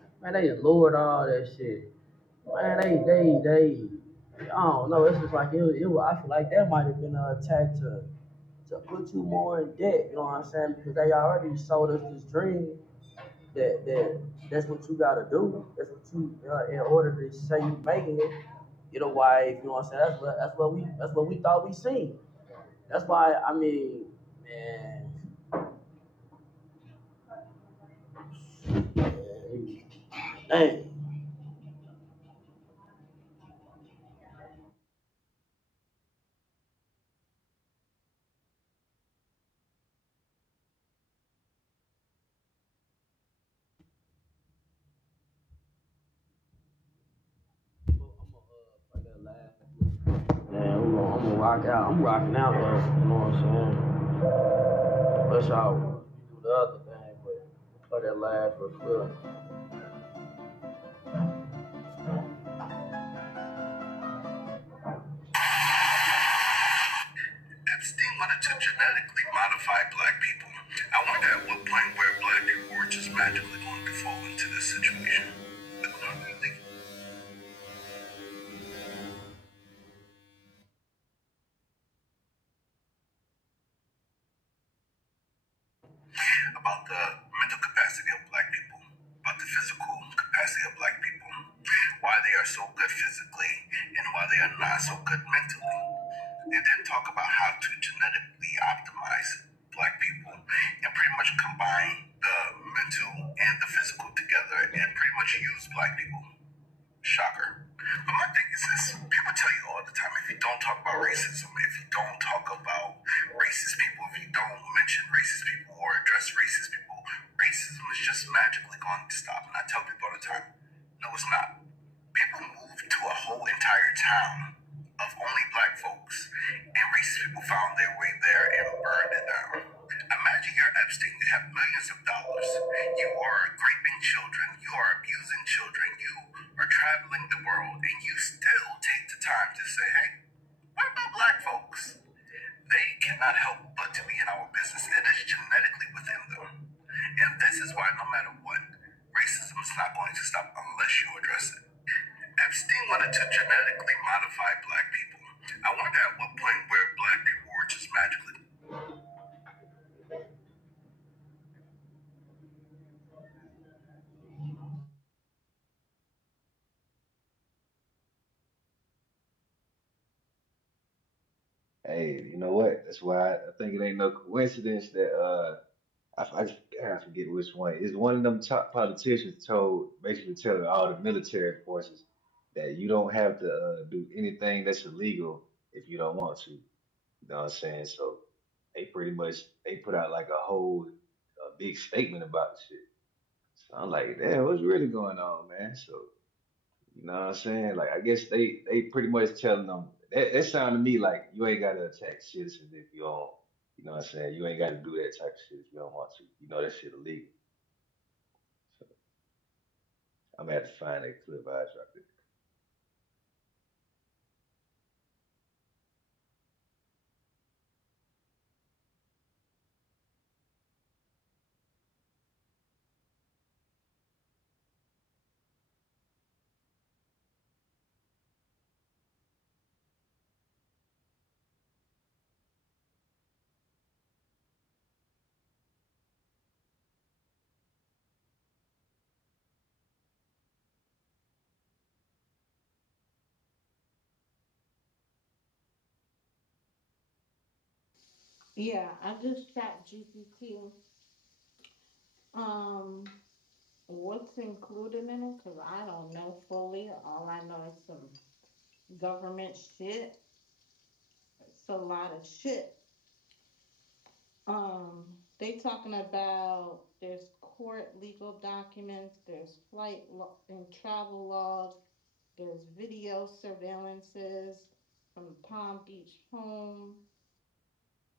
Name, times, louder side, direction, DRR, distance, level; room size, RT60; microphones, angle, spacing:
voice 1, 0.2-1.8 2.4-4.0 4.3-8.2 8.7-12.8 13.2-18.6 18.9-22.1 22.5-24.1 24.4-25.8 27.3-27.4 28.2-29.8 30.1-31.7 34.4-34.5 48.9-49.5 49.8-56.0 56.3-57.4 57.9-59.9 61.1-61.6 61.9-62.9 64.0-67.3 67.7-75.4 75.9-76.6 86.1-88.6 89.2-99.4 99.7-106.3 107.0-107.5 107.8-120.4 121.0-121.5 122.1-140.1 140.8-141.9 142.3-148.6 149.1-151.5 151.9-158.1 158.7-159.4 160.1-160.2 163.2-163.3 164.4-164.8, equal, 5° left, 3 dB, 1.3 m, -28 dB
sound 1, 58.8-64.6, left 1 dB, 20° left, 1.7 m, -40 dB
sound 2, 71.0-80.4, left 3 dB, 65° left, 1.9 m, -42 dB
voice 2, 171.8-175.6 176.2-182.0 182.6-185.4 185.7-186.6 187.3-188.2 188.7-190.9 191.4-192.8 193.7-196.1 197.0-203.3 203.8-206.1 206.5-207.2 210.4-211.8, right 2 dB, 25° right, 9 dB, 0.6 m, -30 dB
voice 3, 248.2-250.7 252.3-253.2 253.9-258.1 258.9-260.1 261.4-262.7 264.5-271.7 272.4-274.6 275.2-277.0, left 2 dB, 50° left, 5 dB, 2.1 m, -39 dB
11.5 x 7.0 x 4.2 m, 0.35 s
head